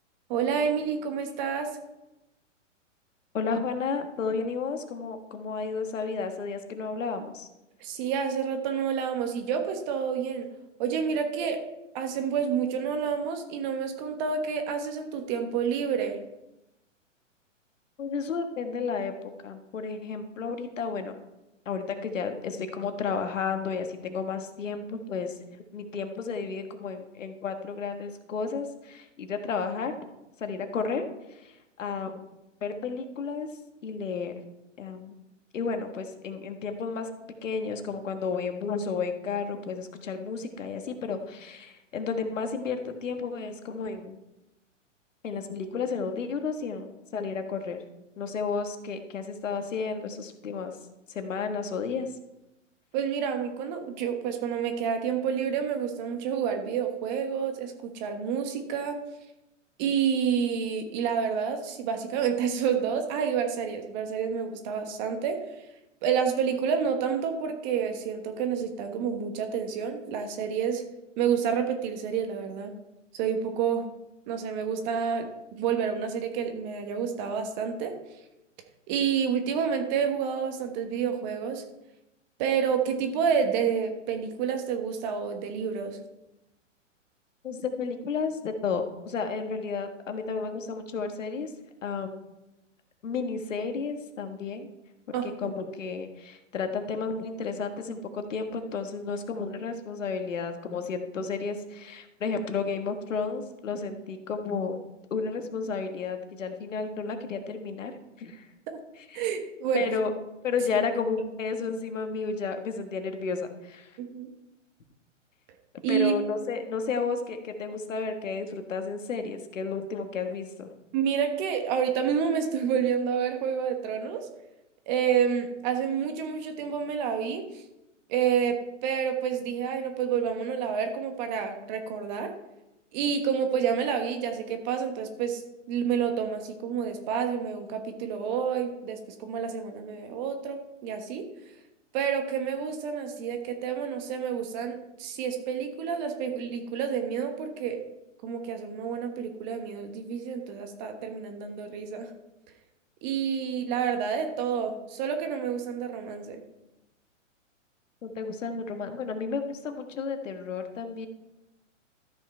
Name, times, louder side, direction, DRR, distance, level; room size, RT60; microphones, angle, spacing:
voice 1, 0.3-1.8 7.8-10.5 10.8-11.6 11.9-16.2 52.9-59.0 59.8-65.7 66.0-70.8 71.2-72.7 73.1-73.8 74.3-77.9 78.9-81.6 82.4-86.0 95.1-95.3 108.7-108.8 109.1-109.9 114.0-114.3 115.8-116.1 120.9-124.3 124.9-127.6 128.1-132.3 132.9-135.4 135.7-141.2 141.9-147.8 148.2-152.1 153.0-156.4, right 7 dB, 35° right, 6 dB, 1.4 m, -29 dB
voice 2, 3.3-7.5 18.0-21.2 21.6-25.4 25.7-29.9 30.4-31.0 31.3-32.3 32.6-33.5 33.8-34.4 34.8-35.1 35.5-37.1 37.4-44.2 45.2-47.8 48.2-50.8 51.1-52.1 87.4-91.5 91.8-92.2 93.0-94.7 95.1-104.8 105.1-108.5 109.1-109.2 109.7-110.1 110.4-113.9 115.9-120.7 158.0-161.1, left 5 dB, 75° left, 6 dB, 1.6 m, -32 dB
13.5 x 6.2 x 4.5 m, 0.94 s
hypercardioid pair, 135°, 38 cm